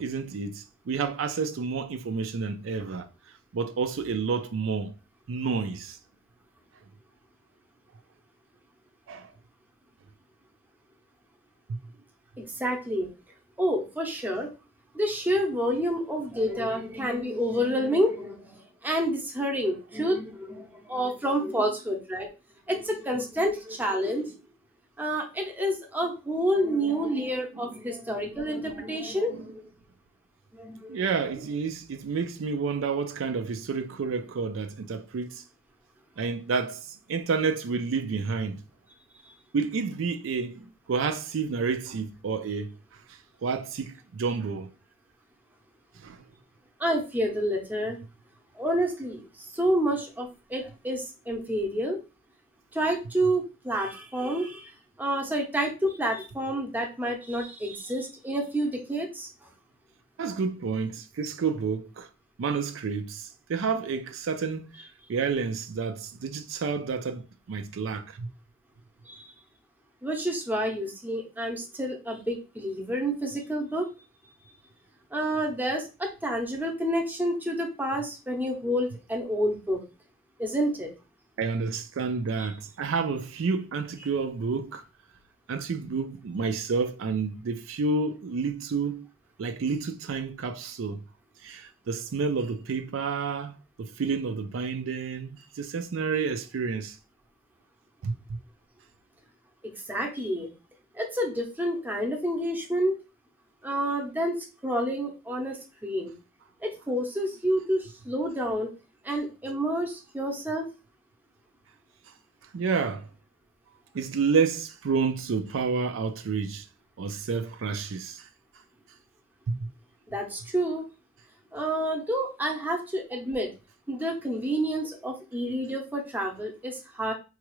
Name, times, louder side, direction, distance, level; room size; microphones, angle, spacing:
voice 1, 0.0-3.1 3.5-4.9 5.3-6.0 9.1-9.3 30.9-35.4 36.2-36.8 37.1-38.6 39.5-42.7 43.4-44.7 46.0-46.2 60.2-62.1 62.4-64.7 65.1-68.3 81.4-84.8 85.5-89.0 89.4-91.0 91.4-93.5 93.8-95.3 95.6-97.0 98.0-98.1 112.5-113.1 113.9-116.6 117.0-118.2 119.5-119.6, right 5 dB, 85° right, 0.4 m, -29 dB
voice 2, 12.4-13.1 13.6-14.5 14.9-22.3 22.7-24.3 25.0-29.6 30.5-31.0 46.8-48.0 48.5-52.0 52.7-54.7 55.0-59.3 69.1-69.2 70.0-73.9 75.1-79.8 80.4-80.9 82.4-82.5 99.9-100.5 100.9-102.9 103.6-106.1 106.6-108.7 109.0-110.7 120.1-120.8 121.5-123.5 123.9-127.1, equal, 10° right, 0.7 m, -29 dB
4.0 x 2.4 x 3.0 m
head